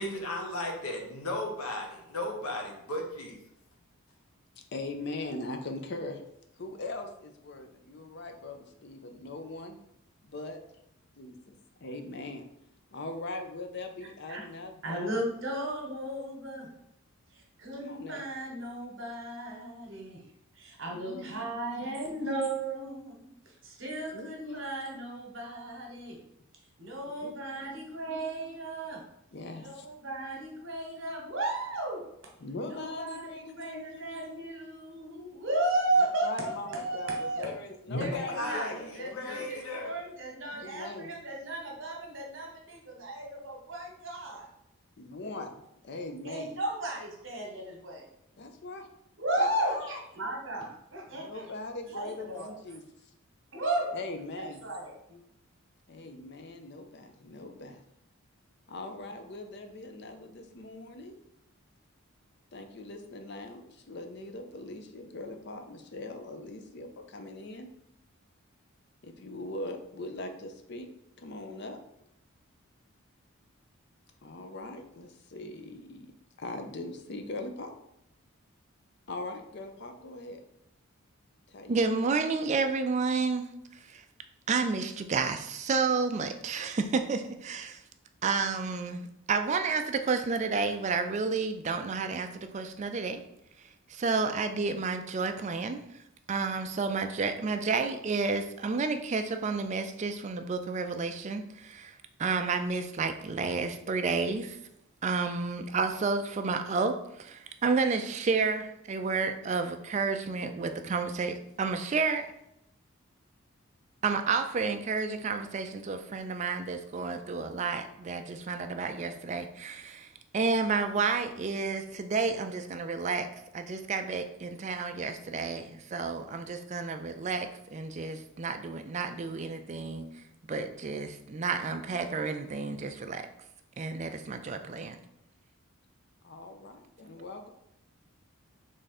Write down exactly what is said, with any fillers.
It's not like that. Nobody, nobody but Jesus. Amen. I concur. Who else is worthy? You're right, Brother Stephen. No one but Jesus. Amen. All right, will there be another? I looked all over, couldn't find nobody. I looked high and low, still couldn't find nobody. Nobody greater. Yes. Nobody greater. Woo! Nobody greater than you. Woo! That's right, Mama. There is nobody greater. There's none after him, there's none above him, there's none beneath him. I ain't no one God. One. Amen. Ain't nobody standing in his way. That's right. Woo! My God. Nobody greater than Jesus. Woo! Amen. That's right. Amen. Nobody. Nobody. All right. Will there be another this morning? Thank you, Listening Lounge. Lanita, Felicia, Girly Pop, Michelle, Alicia for coming in. If you would, would like to speak, come on up. All right. Let's see. I do see Girly Pop. All right, Girly Pop, go ahead. Good morning, everyone. I missed you guys so much. um, I want to answer the question of the day, but I really don't know how to answer the question of the day. So I did my joy plan. Um, so my J, my J is, I'm going to catch up on the messages from the book of Revelation. Um, I missed like the last three days. Um, also for my O, I'm going to share a word of encouragement with the conversation. I'm going to share I'm going to offer an encouraging conversation to a friend of mine that's going through a lot that I just found out about yesterday. And my why is today I'm just going to relax. I just got back in town yesterday, so I'm just going to relax and just not do it, not do anything, but just not unpack or anything, just relax. And that is my joy plan. All right, and welcome.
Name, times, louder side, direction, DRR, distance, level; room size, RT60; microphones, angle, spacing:
voice 1, 0.0-3.4 37.9-39.9, left 1 dB, 85° left, 2 dB, 1.0 m, -35 dB
voice 2, 4.7-6.2 6.6-9.8 10.2-10.6 11.2-12.5 12.9-15.2 17.8-18.2 20.8-22.4 24.1-24.6 27.2-27.3 28.1-28.2 29.3-29.9 32.4-34.5 36.0-39.6 40.5-41.1 45.0-46.5 48.4-48.9 49.4-50.0 51.1-52.8 53.9-54.6 55.9-57.8 58.7-61.2 62.5-67.7 69.0-70.9 71.2-71.8 74.2-76.1 76.4-77.8 79.1-80.4 81.5-81.8 136.2-137.5, left 2 dB, 50° left, 6 dB, 0.5 m, -41 dB
voice 3, 14.8-16.7 17.3-20.2 20.5-23.3 23.6-26.2 26.8-29.0 29.6-32.0 32.7-37.5 38.0-44.5 46.2-48.1 49.2-51.5 51.9-52.5 53.5-53.9 54.4-55.2, right 2 dB, 60° right, 0 dB, 1.1 m, -34 dB
voice 4, 81.7-83.5 83.9-84.0 84.5-87.8 88.2-93.2 93.9-95.8 96.3-104.6 105.0-112.3 114.0-123.3 123.5-130.2 130.5-133.3 133.8-135.0, right 4 dB, 30° right, 7 dB, 0.3 m, -31 dB
3.7 x 3.3 x 4.2 m, 0.79 s
head